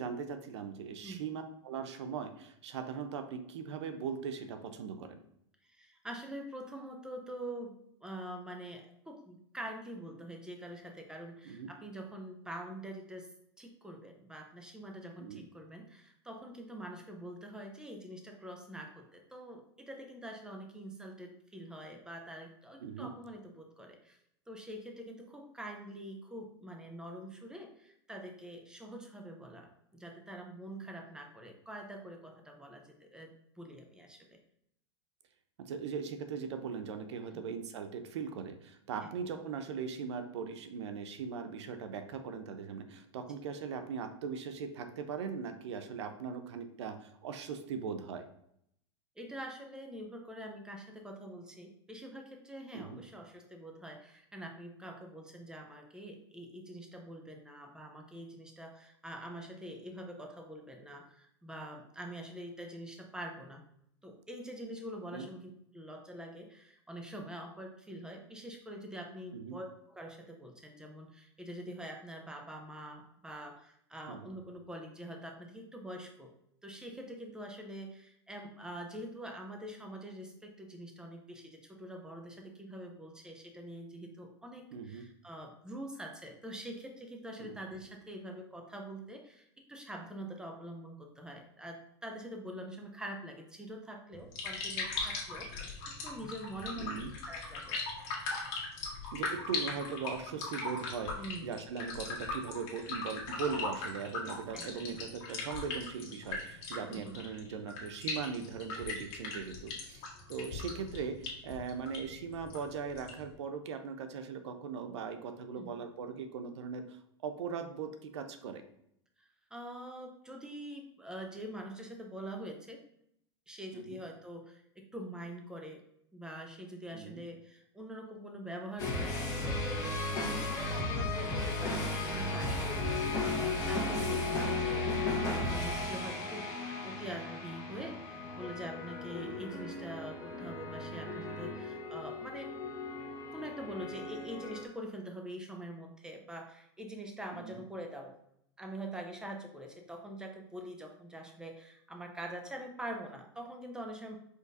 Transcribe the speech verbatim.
জানতে চাচ্ছিলাম যে হুম। সীমা বলার সময় সাধারণত আপনি কিভাবে বলতে সেটা পছন্দ করেন? আসলে প্রথমত তো আ মানে খুব কাইন্ডলি বলতে হয় যে কারো সাথে। কারণ হু, হু, আপনি যখন বাউন্ডারি টা স ঠিক করবেন বা আপনার সীমাটা যখন হুম, ঠিক করবেন, তখন কিন্তু মানুষকে বলতে হয় যে এই জিনিসটা ক্রস না করতে। তো এটাতে কিন্তু আসলে অনেকে ইনসাল্টেড ফিল হয় বা তারা একটু হু, একটু হু, অপমানিত বোধ করে। তো সেই ক্ষেত্রে কিন্তু খুব কাইন্ডলি খুব মানে নরম সুরে তাদেরকে সহজভাবে বলা। যাতে তারা মন খারাপ না করে, কায়দা করে কথাটা বলা যেতে অ্যা বলি আমি আসলে। আচ্ছা, এই যে সেক্ষেত্রে যেটা বললেন যে অনেকে হয়তোবা ইনসাল্টেড ফিল করে। তো হ্যাঁ। আপনি যখন আসলে এই সীমার পরিস মানে সীমার বিষয়টা ব্যাখ্যা করেন তাদের সামনে, তখন জি। কি আসলে আপনি আত্মবিশ্বাসী থাকতে পারেন? নাকি আসলে আপনারও খানিকটা অস্বস্তি বোধ হয়? এটা আসলে নির্ভর করে আমি কার সাথে কথা বলছি। বেশিরভাগ ক্ষেত্রে হু, হ্যাঁ, হু, অবশ্যই অস্বস্তি বোধ হয়। কারণ আপনি কাউকে বলছেন যে আমাকে এই, এই জিনিসটা বলবেন না বা আমাকে এই জিনিসটা আ আমার সাথে এভাবে কথা বলবেন না বা আমি আসলে এইটা জিনিসটা পারব না। তো এই যে জিনিসগুলো বলার সময় কিন্তু একটু লজ্জা লাগে। অনেক সময় awkward ফিল হয়। বিশেষ করে যদি আপনি হু, হু, বয়স্ক কারো সাথে বলছেন। যেমন এটা যদি হয় আপনার বাবা-মা বা আ হু, হু, অন্য কোনো কলিগ যে হয়তো আপনার থেকে একটু বয়স্ক। তো সেক্ষেত্রে কিন্তু আসলে এম আ যেহেতু আমাদের সমাজের রেসপেক্ট এর জিনিসটা অনেক বেশি যে ছোটরা বড়দের সাথে কিভাবে বলছে সেটা নিয়ে যেহেতু অনেক হু, হু, আ রুলস আছে। তো সেক্ষেত্রে কিন্তু আসলে হুম। তাদের সাথে এভাবে কথা বলতে একটু সাবধানতাটা অবলম্বন করতে হয়। আর তাদের সাথে বললে অনেক সময় খারাপ লাগে। দৃঢ় থাকলেও, কনফিডেন্ট থাকলেও একটু নিজের মনে, মনে কিন্তু খারাপ লাগে। যে একটু হয়তোবা অস্বস্তি বোধ হয় হুম, যে আসলে আমি কথাটা কিভাবে বল বল বলবো আসলে এবং এটা এবং এটা তো একটা সংবেদনশীল বিষয় যে আপনি হুম, এক ধরনের জন্য আপনি সীমা নির্ধারণ করে দিচ্ছেন যেহেতু। তো সেক্ষেত্রে অ্যা মানে সীমা বজায় রাখার পরও কি আপনার কাছে আসলে কখনো বা এই কথাগুলো হুম। বলার পরও কি কোনো ধরনের অপরাধ বোধ কি কাজ করে? আ যদি আ যে মানুষটার সাথে বলা হয়েছে সে হু, যদি হু, হয়তো একটু মাইন্ড করে বা সে যদি হু, হু, আসলে অন্যরকম কোনো ব্যবহার করে, তখন কিছুটা অপরাধবোধ হতে পারে। যদি তাকে আ না বলে কাউকে সে হয়তো খুব অতি আগ্রহী হয়ে বলল যে আপনাকে এই জিনিসটা করতে হবে বা সে আপনার সাথে আ মানে কোনো একটা বলল যে, "এ এই জিনিসটা করে ফেলতে হবে এই সময়ের মধ্যে বা এই জিনিসটা হু, আমার হু, জন্য করে দাও।" আমি হয়তো আগে সাহায্য করেছি। তখন যাকে বলি যখন যে আসলে আমার কাজ আছে আমি পারব না। তখন কিন্তু অনেক সময়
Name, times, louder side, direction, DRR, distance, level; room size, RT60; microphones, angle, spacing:
voice 1, 0.0-5.2 11.4-11.7 15.2-15.4 22.8-23.1 35.6-48.3 52.7-53.0 65.1-65.2 69.3-69.6 74.1-74.3 84.7-85.1 87.4-87.6 96.8-97.1 99.1-110.0 110.3-118.6 123.7-124.0 126.9-127.2 133.9-134.2 139.2-139.4 147.3-147.6, right 6 dB, 75° right, 9 dB, 0.6 m, -40 dB
voice 2, 5.6-13.3 13.6-24.2 24.5-34.4 37.3-37.5 39.0-39.1 49.2-63.6 64.0-76.3 76.6-97.8 101.2-101.6 104.5-104.9 106.9-107.2 115.6-115.8 119.2-122.8 123.5-125.8 126.1-136.5 136.8-142.6 143.3-148.1 148.6-154.2, right 1 dB, 5° right, 3 dB, 0.7 m, -45 dB
sound 1, 94.1-113.3, left 3 dB, 50° left, 1.5 m, -40 dB
sound 2, 128.8-144.6, left 2 dB, 25° left, 1.3 m, -35 dB
5.1 x 3.9 x 2.6 m, 0.74 s
hypercardioid pair, 125°, 15 cm